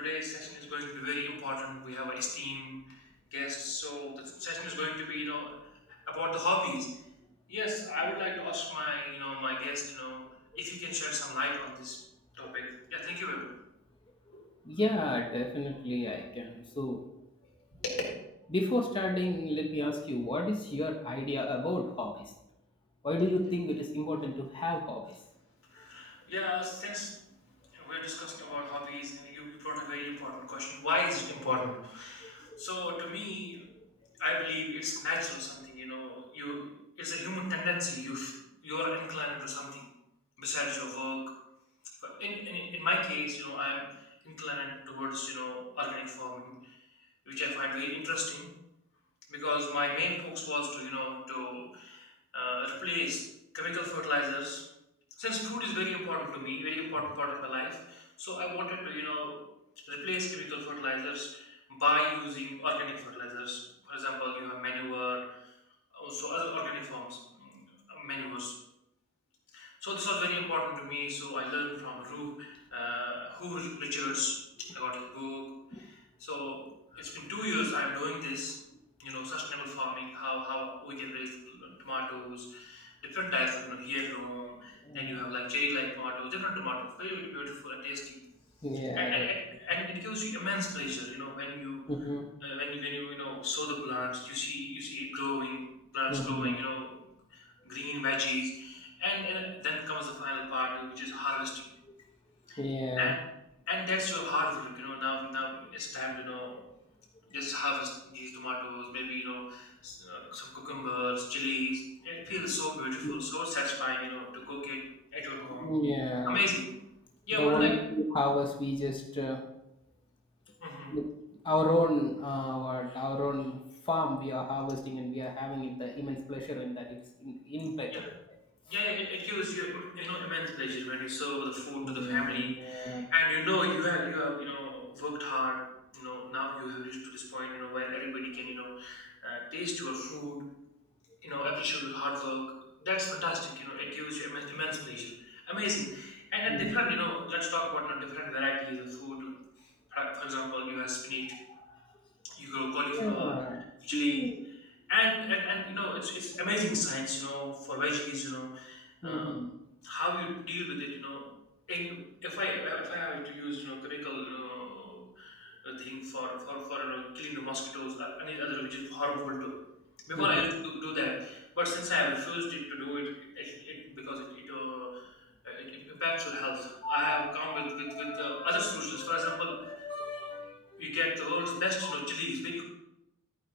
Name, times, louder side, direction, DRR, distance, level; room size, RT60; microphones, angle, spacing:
voice 1, 0.0-3.0 3.3-5.5 5.9-6.9 7.5-10.2 10.6-12.0 12.4-12.6 12.9-13.5 14.3-14.4 17.8-17.9 25.7-27.1 27.7-33.6 34.2-36.7 37.0-38.4 38.6-39.9 40.4-41.2 42.0-46.8 47.3-48.5 49.3-53.2 53.5-54.6 55.2-59.4 59.9-65.5 65.9-68.5 69.5-74.4 74.7-75.4 75.7-76.6 77.0-78.5 79.0-88.2 88.9-91.8 92.4-95.6 95.9-96.9 97.3-101.7 102.5-102.6 103.0-103.2 103.7-106.6 107.3-114.8 115.1-115.7 116.3-116.6 117.3-117.7 120.6-120.9 127.9-128.1 128.7-135.6 135.9-140.4 141.2-142.4 142.8-149.3 149.9-151.2 152.2-154.3 154.6-159.3 159.8-161.2 161.7-169.5 170.1-179.9 180.8-182.6, left 2 dB, 70° left, -2 dB, 4.4 m, -35 dB
voice 2, 14.6-17.0 18.5-22.2 23.0-25.1 32.2-32.6 75.7-75.9 76.9-77.0 84.8-85.2 88.6-89.3 91.9-92.3 96.1-96.6 102.5-103.1 113.0-113.1 115.6-116.4 117.4-119.4 120.9-121.0 121.4-123.6 123.8-128.0 131.8-133.1 146.5-146.7 152.9-153.6 153.9-154.4 159.0-159.5 170.1-170.3 176.8-180.9 181.5-181.9, left 1 dB, 25° left, 2 dB, 1.1 m, -33 dB
14.5 x 9.1 x 4.1 m, 0.85 s
head